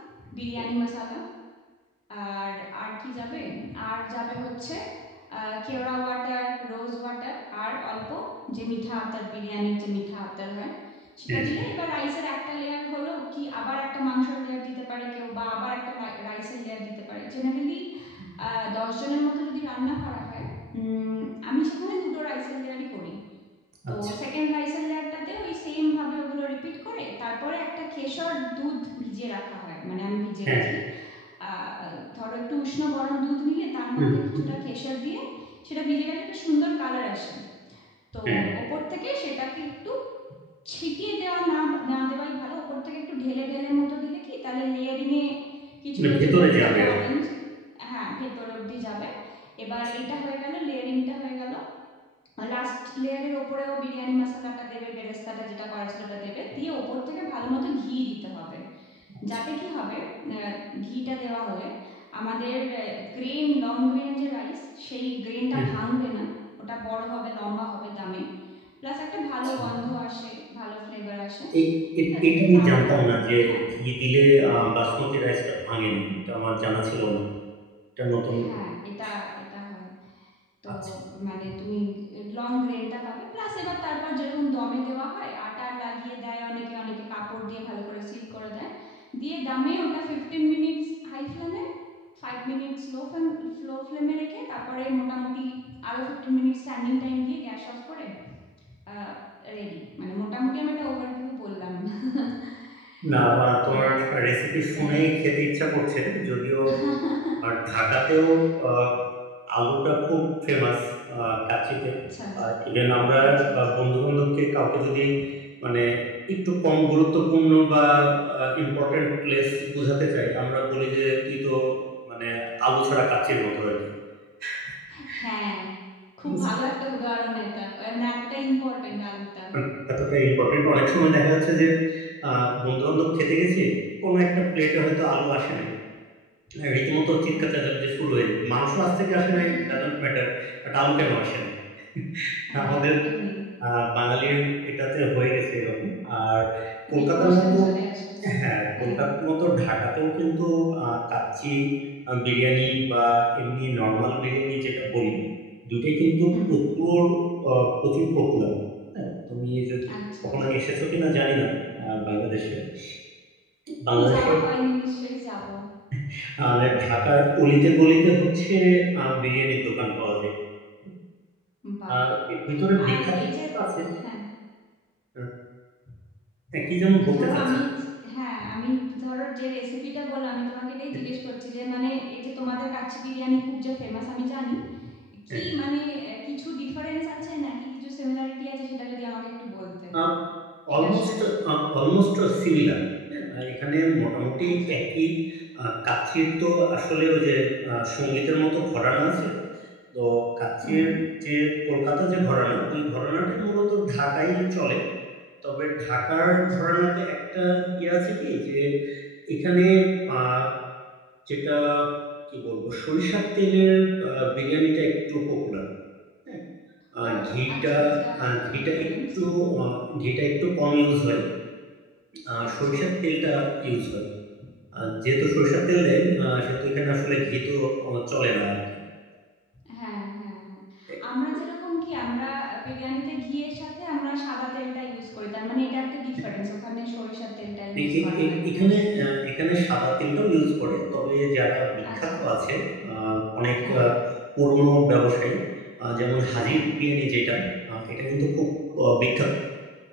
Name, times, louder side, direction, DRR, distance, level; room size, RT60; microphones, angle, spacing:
voice 1, 0.3-1.2 2.1-4.8 5.3-10.7 11.2-23.2 23.9-34.1 34.4-37.4 37.7-37.8 38.1-40.0 40.7-45.4 45.8-47.2 47.8-51.6 52.4-58.6 59.2-66.3 66.7-68.3 68.8-71.5 72.1-72.2 72.5-73.0 73.4-73.7 78.3-79.9 80.6-90.8 91.0-91.7 92.2-93.3 93.6-95.6 95.8-98.1 98.9-103.1 103.6-104.1 104.5-105.0 106.6-107.4 107.9-108.1 112.1-112.4 113.2-113.6 124.9-125.7 126.2-129.5 137.3-137.5 139.3-139.8 142.5-143.5 146.9-148.3 148.8-149.1 156.3-156.6 159.9-160.5 163.9-165.7 171.6-172.0 172.8-173.5 174.0-174.2 177.0-177.7 178.0-184.9 185.3-190.0 190.7-191.4 194.4-194.8 200.6-201.0 206.6-206.7 217.0-219.1 222.4-222.9 224.4-224.5 229.7-239.1 241.8-242.2 243.6-243.8 246.4-246.7, left 1 dB, 30° left, -3 dB, 0.5 m, -31 dB
voice 2, 46.0-46.9 65.5-65.7 69.4-69.8 71.5-71.7 72.0-77.2 78.0-78.5 80.7-80.8 103.0-106.7 107.4-108.9 109.5-110.8 111.1-112.0 112.4-115.1 115.6-116.0 116.3-121.8 122.1-123.8 124.4-124.7 125.1-125.2 126.2-126.4 129.5-129.6 129.9-133.7 134.0-135.7 136.5-141.5 142.1-143.0 143.6-147.7 148.2-148.9 149.2-151.7 152.1-155.2 155.7-158.5 158.9-159.8 160.3-163.0 163.7-164.4 165.9-170.3 171.9-173.0 173.5-173.9 175.2-175.3 176.5-177.6 185.3-185.5 189.9-190.1 190.7-192.8 193.1-199.3 199.9-200.9 201.2-204.8 205.4-210.5 211.3-211.9 212.3-215.6 216.3-216.4 216.9-218.9 219.2-221.2 222.3-224.1 224.7-228.6 230.9-231.0 237.8-241.8 242.2-243.9 244.4-245.4 245.8-248.5 248.8-249.2, right 2 dB, 50° right, -1 dB, 0.5 m, -23 dB
2.7 x 2.7 x 2.7 m, 1.4 s
head